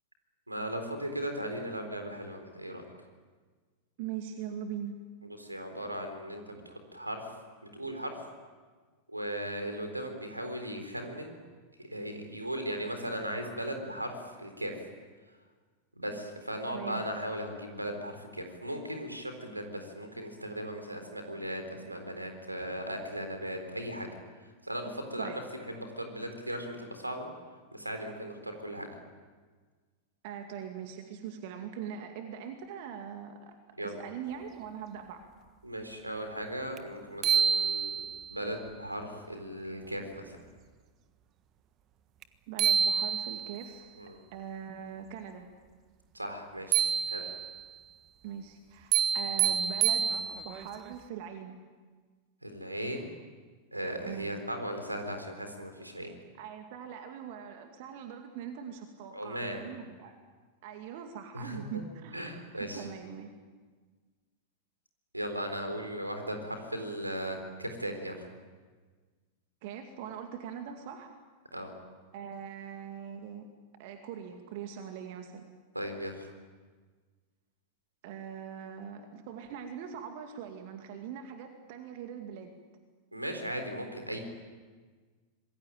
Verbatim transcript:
ما لو فاضي كده تعالي نلعب لعبة حلوة كده، ايه رأيك؟ ماشي، يلا بينا. بص، هي عبارة عن ان انت بتحط حرف، بتقول حرف، واللي قدامك بيحاول يخمن، ي- يقول يعني مثلا انا عايز بلد بحرف الكاف. بس فنقعد تمام. بقى انا احاول نجيب بلد بحرف الكاف، ممكن مش شرط بلاد، بس ممكن نستخدمها مثلا اسماء ولاد، اسماء بنات، آه، اكلة، نبات، اي حاجة. بس انا بفضل عن طيب. نفسي بحب اختار بلاد كتير عشان بتبقى صعبة. بس عادي ممكن نختار كل حاجة. آه طيب، ماشي، مفيش مشكلة. ممكن ن- ابدأ انت، آه، يلا. اسألني يعني وانا هبدأ بعد. مش أول حاجة ممكن مثلا نقول بلد بحرف الكاف مثلا. بلد بحرف الكاف. مم. آه كندا. صح، ماشي، حلو. ماشي. آه بلد Oh, nice, nice. بحرف العين. العين. آه مم. هي صعبة ولا سهلة؟ عشان حاسس إن مفيش عين. آه سهلة قوي، وسهلة لدرجة ان انت مش هتتوقعها عمان. يعني. ايوه صح. ماشي. تمام ماشي. يلا أنا أقول واحدة بحرف الكاف تاني، يلا. كاف، وانا قلت كندا صح. اه. آه آه كوريا كوريا الشمالية مثلا. طيب يلا. آه... طب احنا عايزين نصعبها شوية، ما نخلينا حاجات تانية غير البلاد. ماشي عادي، ممكن أي.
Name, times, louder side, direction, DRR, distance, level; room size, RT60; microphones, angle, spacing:
voice 1, 0.5-2.8 5.4-7.3 7.7-8.2 9.1-11.4 11.9-14.7 16.0-24.1 24.6-27.3 27.7-28.9 33.8-33.9 35.6-37.9 38.3-40.4 44.0-44.2 46.1-47.3 52.4-53.1 53.7-56.1 59.1-59.6 61.3-61.8 62.1-62.9 65.1-68.2 71.5-71.7 75.7-76.3 83.1-84.2, equal, 85° right, 6 dB, 4.0 m, -37 dB
voice 2, 4.0-5.0 16.7-17.0 25.2-25.4 30.2-33.6 33.8-35.2 42.5-43.9 44.3-45.5 48.2-51.6 54.0-54.4 56.4-60.2 60.6-63.3 69.6-71.1 72.1-73.4 73.8-75.5 78.0-82.5, right 8 dB, 50° right, 5 dB, 2.3 m, -42 dB
sound 1, 36.8-36.9 37.2-38.3 42.2-42.3 42.6-43.6 46.7-47.6 48.9-50.6, right 8 dB, 35° right, 1.4 m, -28 dB
26.5 x 21.5 x 9.0 m, 1.4 s
figure-of-eight pair, 90°, 0 cm